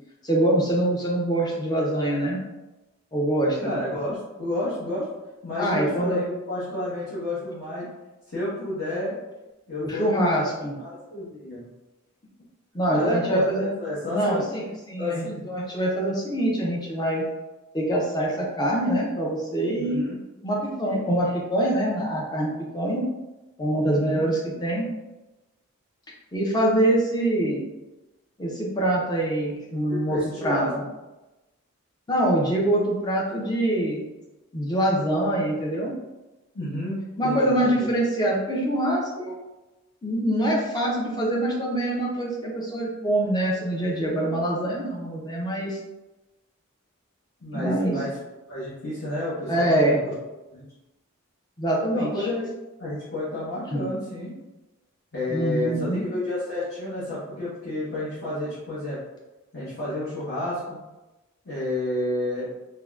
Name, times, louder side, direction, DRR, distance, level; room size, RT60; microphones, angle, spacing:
voice 1, 0.2-2.4 3.1-3.7 5.6-6.2 9.8-10.8 12.7-13.7 14.0-17.2 17.7-20.0 20.4-23.0 23.6-24.9 26.3-27.6 28.4-30.8 32.1-34.0 34.5-35.9 37.2-39.4 40.0-45.8 47.5-48.0 49.5-50.0 51.6-52.3 53.7-53.8 55.3-56.0, right 1 dB, 20° left, -3 dB, 0.5 m, -24 dB
voice 2, 3.6-5.1 5.4-7.9 8.3-9.2 9.7-10.4 10.8-11.6 12.9-14.5 15.0-15.4 19.8-20.2 23.8-24.2 29.9-30.7 36.5-37.8 47.4-48.1 48.5-50.1 50.5-50.6 51.9-52.5 52.8-54.3 55.1-59.0 59.5-60.8 61.4-62.5, left 1 dB, 50° left, -12 dB, 1.0 m, -30 dB
3.6 x 2.1 x 2.3 m, 1.1 s
head